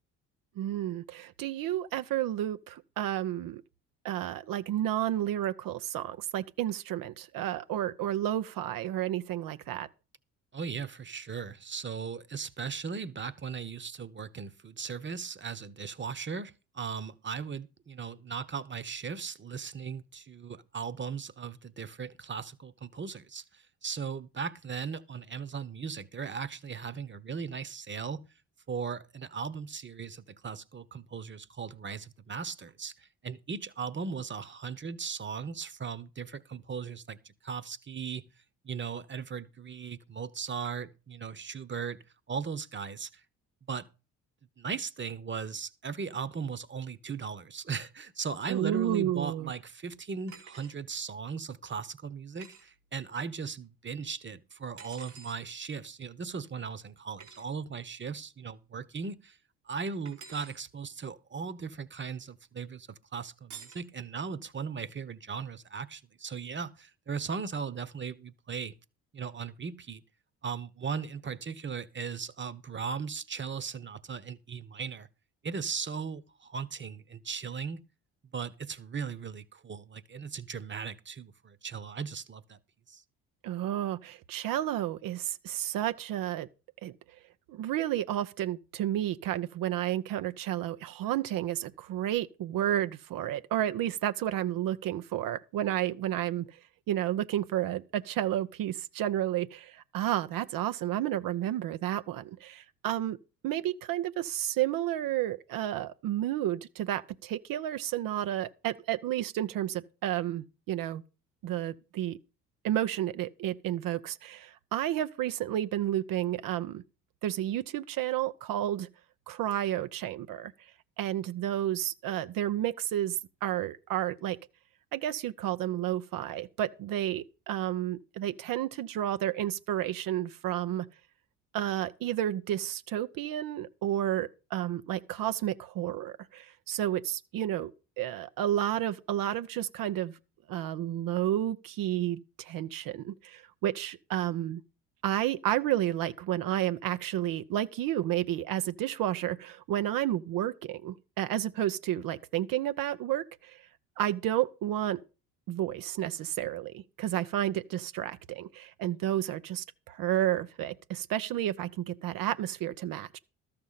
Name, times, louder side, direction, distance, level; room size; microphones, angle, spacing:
voice 1, 0.6-3.6 4.0-9.9 48.5-49.5 83.4-86.5 86.8-86.9 87.5-96.6 96.9-103.2 103.4-111.0 111.4-112.2 112.6-116.8 117.2-118.9 119.3-120.7 121.0-124.4 124.9-130.9 131.5-137.7 138.0-140.1 140.5-144.6 145.0-153.7 154.0-155.0 155.5-163.2, right 12 dB, 70° right, 0.7 m, -31 dB
voice 2, 10.5-28.2 28.7-38.2 38.6-42.0 42.3-43.2 43.7-43.9 44.6-59.4 59.7-68.7 69.1-70.0 70.4-75.1 75.4-77.8 78.3-82.6 82.9-83.0, right 6 dB, 35° right, 1.1 m, -38 dB
sound 1, 50.3-50.8 52.4-52.6 54.8-55.4 57.2-57.4 60.0-60.6 63.5-63.9, right 6 dB, 90° right, 3.0 m, -49 dB
12.5 x 6.8 x 5.7 m
supercardioid pair, 65°, 35 cm